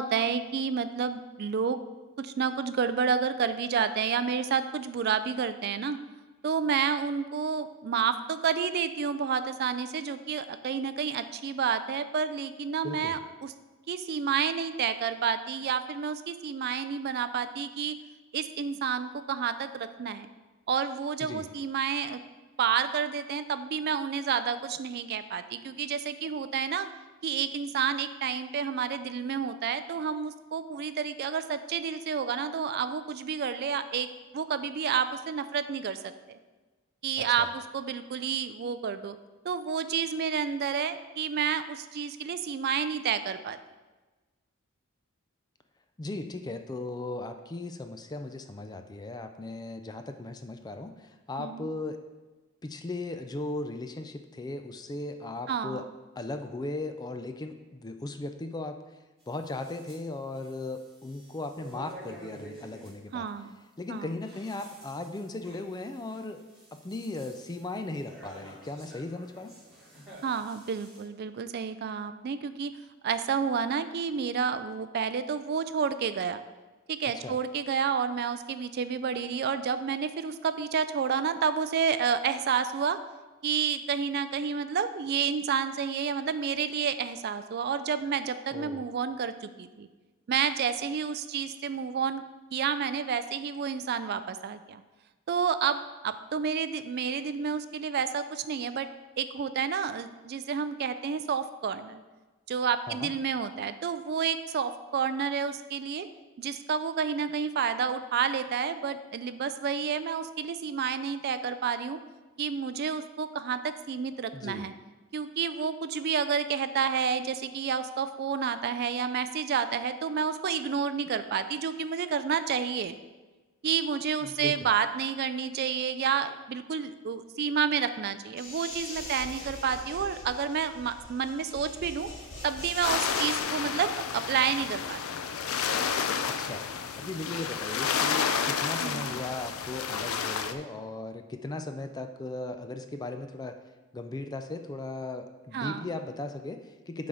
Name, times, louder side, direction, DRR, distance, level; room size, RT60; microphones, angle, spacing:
voice 1, 0.0-1.8 2.2-6.0 6.4-13.5 13.9-18.0 18.3-20.3 20.7-22.2 22.6-26.9 27.2-34.1 34.3-36.4 37.0-39.2 39.4-43.6 51.4-51.7 55.5-55.8 63.1-63.5 63.9-64.1 70.2-72.7 73.0-76.4 76.9-83.0 83.4-89.9 90.3-92.2 92.5-94.8 95.3-98.9 99.2-102.0 102.5-106.1 106.4-112.0 112.4-114.7 115.1-123.0 123.6-132.1 132.4-135.0 138.8-139.1 145.5-145.8, right 6 dB, 50° right, 12 dB, 0.3 m, -30 dB
voice 2, 12.8-13.2 21.2-21.5 37.2-37.5 46.0-52.0 52.6-55.9 56.2-58.8 59.3-63.3 63.8-66.4 66.7-69.5 77.1-77.4 88.5-88.8 102.9-103.1 114.3-114.7 124.2-124.7 136.2-143.6 143.9-147.1, left 2 dB, 20° left, 8 dB, 0.4 m, -37 dB
sound 1, 59.2-60.0 60.3-62.9 64.0-71.0, right 1 dB, 5° left, 2.6 m, -50 dB
sound 2, 128.4-133.4, left 1 dB, 65° left, 2.2 m, -42 dB
sound 3, 132.8-140.5, left 7 dB, 90° left, 0.5 m, -30 dB
8.7 x 4.0 x 4.9 m, 1.2 s
head